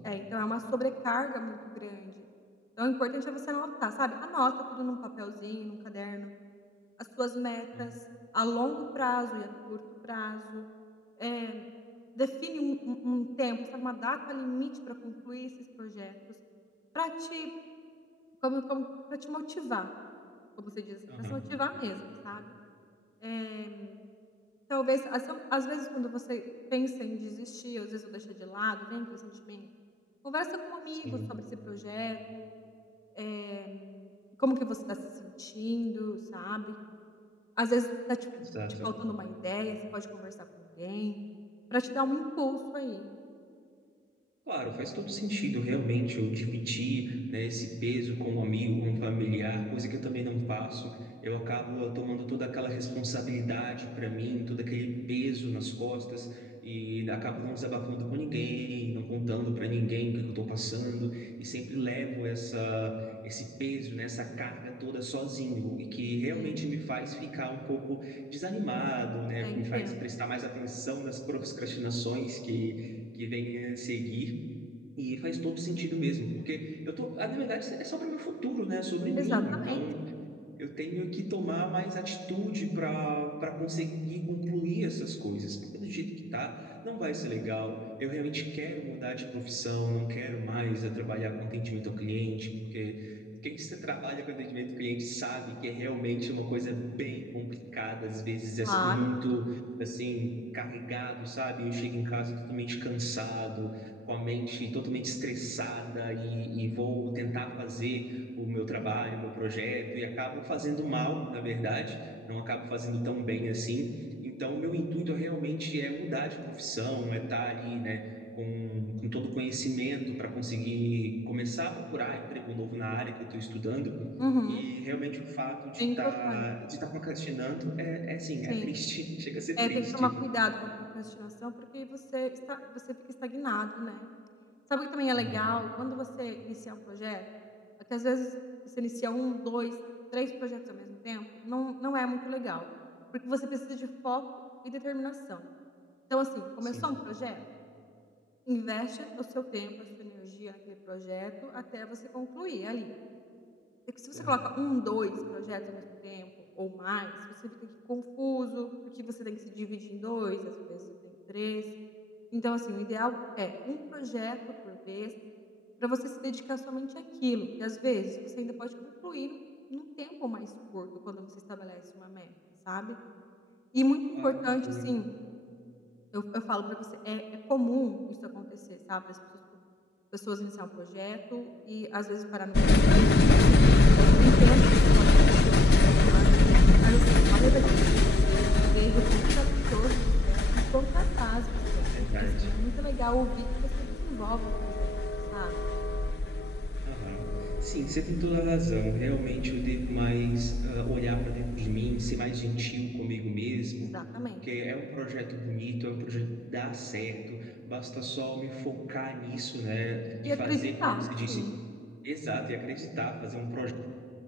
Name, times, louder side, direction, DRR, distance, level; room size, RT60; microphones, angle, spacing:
voice 1, 0.0-2.1 2.8-6.3 7.2-7.9 8.3-10.7 11.2-11.7 12.1-15.5 15.8-16.1 16.9-17.5 18.4-18.9 19.3-19.9 20.6-22.5 23.2-24.0 24.7-26.4 26.7-29.2 29.5-29.7 30.2-32.5 33.1-34.1 34.4-36.7 37.6-38.2 38.8-41.2 41.7-43.1 66.3-66.6 69.4-70.0 79.2-79.8 98.6-99.0 124.2-124.6 125.8-126.5 128.5-128.7 129.6-130.7 130.9-133.0 133.2-134.1 134.7-137.2 137.9-138.3 138.8-139.7 140.1-142.7 143.2-144.2 144.6-145.4 146.1-147.4 148.5-152.9 154.0-156.3 156.6-157.2 157.4-161.6 162.3-164.4 164.6-165.1 165.8-168.7 169.0-169.4 169.7-172.3 172.7-173.0 173.7-175.1 176.1-177.2 177.5-179.2 180.1-182.8 183.4-183.6 184.2-185.4 186.0-186.4 186.8-195.0 195.3-195.7 203.9-204.4 210.2-211.6, left 1 dB, 20° left, 5 dB, 1.3 m, -34 dB
voice 2, 21.1-21.4 31.0-31.3 38.4-38.9 44.5-51.0 51.2-62.9 63.2-74.3 75.0-80.0 80.6-113.9 114.2-118.0 118.3-123.9 124.5-130.1 135.3-135.4 146.7-146.8 154.1-154.3 174.2-174.3 174.6-174.8 191.8-192.5 196.8-203.9 204.4-211.4 212.0-213.7, right 1 dB, 55° right, 4 dB, 2.8 m, -34 dB
sound 1, 182.5-202.2, left 2 dB, 65° left, 0.7 m, -23 dB
27.5 x 21.0 x 8.7 m, 2.3 s
head